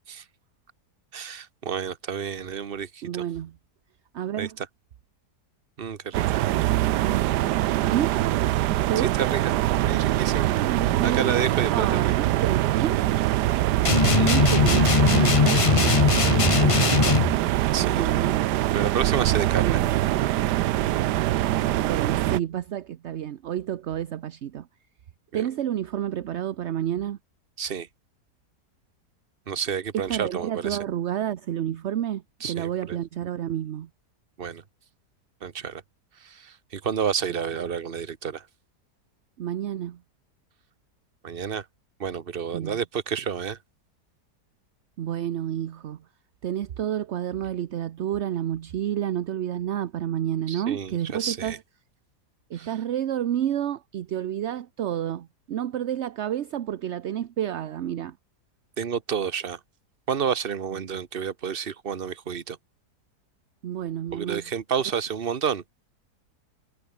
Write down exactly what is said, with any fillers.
Bueno, está bien, le doy un mordisquito. Bueno, a Ahí ver. está. Mmm, qué rica. ¿Mm? ¿Te Sí, está gusta? rica. Sí, riquísima. Acá la dejo y después la Ay, termino. ¿viste? ¿Mm? Mira qué bien. Sí. Pero la próxima se de carne. Bueno, bueno, sí, pasa que está bien. Hoy tocó de zapallito. Bien. ¿Tenés el uniforme preparado para mañana? Sí. No sé, hay que Esta plancharlo, me remera toda parece. arrugada es el uniforme. Te la Sí, voy a por eso. planchar ahora mismo. Bueno, planchala. ¿Y cuándo vas a ir a ver a hablar con la directora? Mañana. ¿Mañana? Bueno, pero andá Sí. después que yo, ¿eh? Bueno, hijo. Tenés todo el cuaderno de literatura en la mochila. No te olvidas nada para mañana, ¿no? Que Sí, ya después estás, sé. estás re dormido y te olvidás todo. No perdés la cabeza porque la tenés pegada, mira. Tengo todo ya. ¿Cuándo va a ser el momento en que voy a poder seguir jugando a mi jueguito? Bueno, mi Porque lo amor. dejé en pausa hace un montón.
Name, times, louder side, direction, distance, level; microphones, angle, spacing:
voice 1, 1.1-3.2 4.4-4.7 5.8-6.4 9.3-9.4 9.9-10.6 11.0-12.1 14.2-14.4 17.7-18.0 18.7-19.8 25.3-25.4 27.6-27.9 29.5-30.8 32.4-33.0 34.4-34.6 35.4-35.8 36.2-38.4 41.2-41.6 42.0-43.6 50.5-51.6 52.6-52.7 58.8-59.6 60.1-62.6 64.1-65.6, right 7 dB, 40° right, 1.1 m, -30 dB
voice 2, 3.0-3.6 4.1-4.6 7.0-7.3 7.9-8.2 8.9-9.4 10.5-11.4 11.7-13.3 14.1-17.2 17.9-18.5 19.6-20.0 21.8-24.7 25.3-27.2 29.9-33.9 37.5-37.6 39.4-40.0 42.5-42.8 45.0-46.0 46.4-51.6 52.5-58.2 63.6-64.5, right 10 dB, 55° right, 0.8 m, -30 dB
sound 1, 6.1-22.4, right 15 dB, 85° right, 1.2 m, -23 dB
sound 2, 13.8-17.3, left 5 dB, 55° left, 0.3 m, -20 dB
omnidirectional pair, 1.7 m